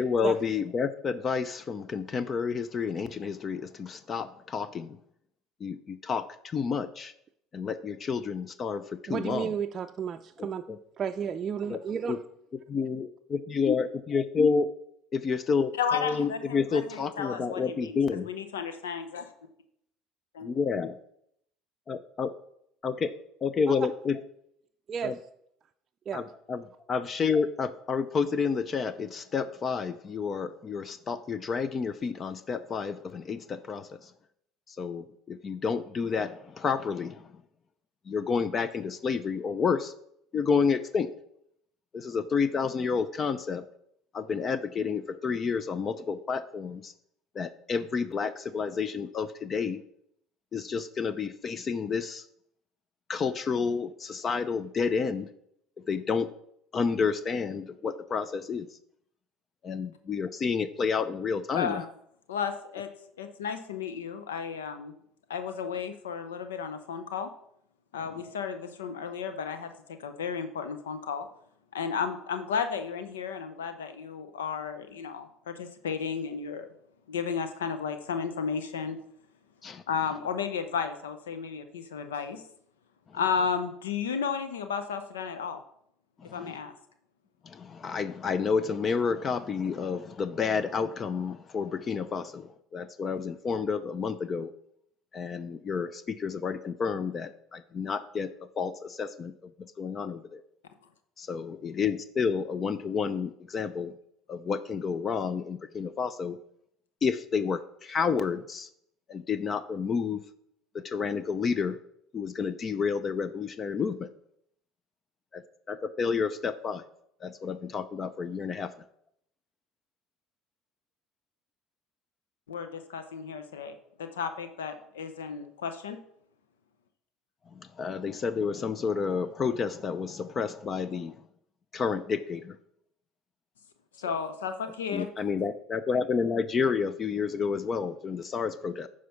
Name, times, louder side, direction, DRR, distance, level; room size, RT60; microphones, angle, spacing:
voice 1, 0.0-5.0 5.6-6.2 6.5-7.1 7.5-8.8 9.1-9.5 11.7-11.8 12.1-12.2 12.7-14.7 15.1-18.3 20.4-21.0 21.9-22.3 22.8-23.1 23.4-24.2 25.0-25.1 26.1-26.2 26.5-26.6 26.9-33.9 34.8-37.2 38.1-39.9 40.3-41.1 41.9-43.6 44.1-46.9 47.3-49.8 50.5-52.2 53.1-55.3 55.9-56.3 56.7-58.7 59.6-61.8 79.6-79.8 86.2-86.5 87.5-94.5 95.1-98.3 98.6-99.3 99.8-100.4 101.2-103.9 104.3-106.4 107.0-108.7 109.1-110.2 110.8-111.8 112.1-114.1 115.3-115.4 115.7-116.8 117.2-118.7 127.8-131.1 131.7-132.6 134.9-138.9, left 5 dB, 40° left, 13 dB, 0.6 m, -30 dB
voice 2, 9.1-10.7 11.0-12.2 23.7-23.9 24.9-25.2 26.1-26.2, right 7 dB, 40° right, 5 dB, 0.4 m, -32 dB
voice 3, 15.8-18.0 18.3-19.3 20.3-20.5 61.5-61.9 62.3-62.9 63.2-64.9 65.3-67.3 67.9-69.7 70.0-71.3 71.7-76.6 77.1-79.0 79.9-82.4 83.1-85.6 86.3-86.7 122.5-123.7 124.0-126.0 134.0-135.1, left 6 dB, 90° left, 9 dB, 0.7 m, -33 dB
9.3 x 5.0 x 5.8 m, 0.72 s
hypercardioid pair, 75°, 0 cm